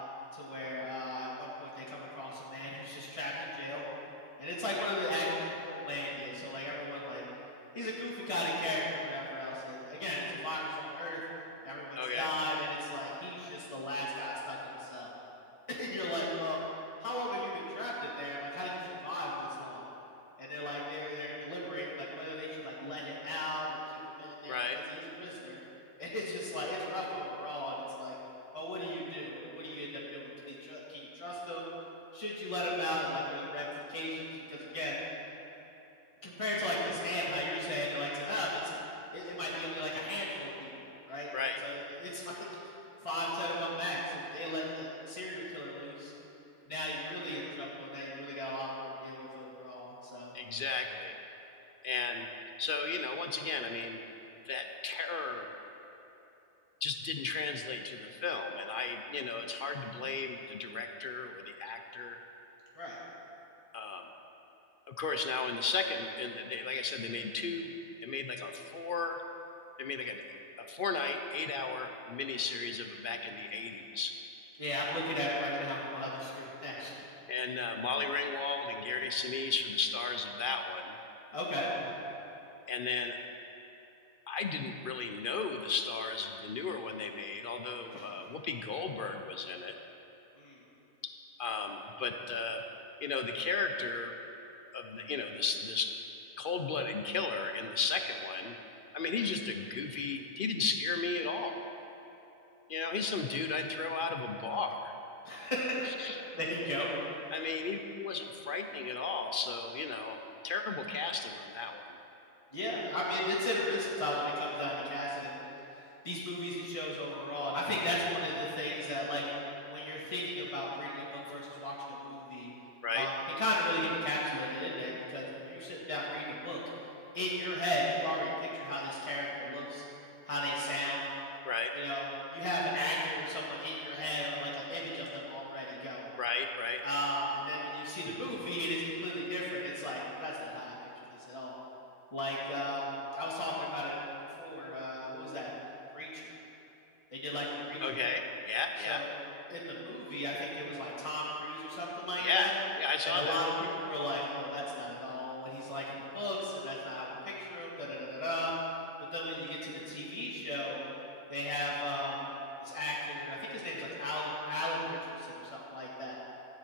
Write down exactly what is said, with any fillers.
to where uh, at one point they come across a man who's just trapped in jail, and it's like one of the actual land is. So like everyone like he's a goofy kind of character, or whatever else. Like, again, it's a virus on Earth. Everyone's okay. died, and it's like he's just the last guy stuck in the cell. You're like, well, how long have you been trapped in there? Like, how did you survive this long? And they're like, they're they're deliberating like whether they should like let him out, or keep him in there right? Because he's a prisoner. And it's just like it's rough overall. And it's like, oh, what do you do? What do you end up doing? Can you, tr- can you trust him? Should you let him out? Like with ramifications? Because again, compared to like this hand, like you're saying, like to them, it's, it, it might be only like a handful of people, right? Right. So it's like five, ten of them max. If they let the serial killer loose, now you're really in trouble with that. You really got a lot more to deal with overall. So exactly. And so you know, once again, I mean, that terror just didn't translate to the film, and I, you know, it's hard to blame the director or the actor. Right. Um, of course, now in the second, in the, they, like I said, they made two. They made like a four. They made like a, a four-night, eight-hour miniseries of it back in the eighties. Yeah, I'm looking at it right now on the screen. Thanks. And uh, Molly Ringwald and Gary Sinise were the stars of that one. Okay. And then I didn't really know the stars of the newer one they made, although uh, Whoopi Goldberg was in it. Um, but uh, you know, the character of the, you know, this this cold-blooded killer in the second one, I mean, he's just a goofy. He didn't scare me at all. You know, he's some dude I'd throw out of a bar. There you go. I mean, he, he wasn't frightening at all. So you know, terrible casting on that one. Yeah, I mean, it's versatile when it comes down to casting these movies and shows overall. And I think that's one of the things that, like, when you're thinking about reading a book versus watching a movie, right? Um, it kind of really encapsulated in there because when you sit down reading a book, in your head, you already picture how this character looks, how they sound. Right. You know, you have an actor or someone in your head, like an image of them already go. Right, right. Um, and then when you see the movie, it is completely different. It's like, that's not how I picture this at all. Like, um, I was talking about it before, uh, what was that? Reacher. They did like the Reacher. Okay, yeah, so yeah. In the movie, I think it was like Tom Cruise or something like yeah, that. Yeah, yeah, I saw and that. A lot of people were like, oh, that's not at all what he's like in the books, and that's not how we picture him, da da da da. But then when you get to the T V show, they have um, this actor, I think his name's like Alan, Alan Richardson or something like that.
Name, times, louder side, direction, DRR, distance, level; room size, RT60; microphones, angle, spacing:
voice 1, 0.3-3.8 4.4-7.2 7.7-11.2 11.6-15.1 15.7-16.6 17.0-19.9 20.4-25.6 26.0-28.2 28.5-31.6 32.1-35.0 36.2-38.7 39.1-40.7 41.1-41.3 41.6-42.8 43.0-46.1 46.7-50.3 62.7-63.0 74.6-76.9 81.3-81.9 87.9-88.1 90.4-90.6 105.2-105.9 106.3-106.9 107.3-107.4 112.5-115.4 116.0-119.2 119.7-122.5 122.9-126.6 127.1-129.8 130.3-131.1 131.7-136.1 136.8-141.6 142.1-144.0 144.4-145.5 145.9-146.3 147.1-147.8 148.1-148.2 148.9-149.1 149.5-152.5 153.1-158.5 159.1-160.8 161.3-162.2 162.6-166.2, left 1 dB, 20° left, -6 dB, 2.0 m, -36 dB
voice 2, 12.0-12.3 24.5-24.8 41.3-41.6 50.3-51.2 51.8-52.3 52.6-54.0 54.5-55.5 56.8-62.2 63.7-64.1 64.9-67.7 68.0-69.2 69.8-70.2 70.6-74.2 77.3-81.0 82.7-83.2 84.3-89.8 91.0-91.1 91.4-92.6 93.0-94.1 94.7-95.9 96.4-98.6 98.9-101.6 102.7-104.9 105.8-106.2 107.3-110.2 110.4-111.9 122.8-123.1 131.4-131.7 136.2-136.9 147.8-149.0 152.2-153.4, left 5 dB, 55° left, 5 dB, 0.6 m, -35 dB
13.5 x 9.6 x 4.5 m, 2.9 s
omnidirectional pair, 1.5 m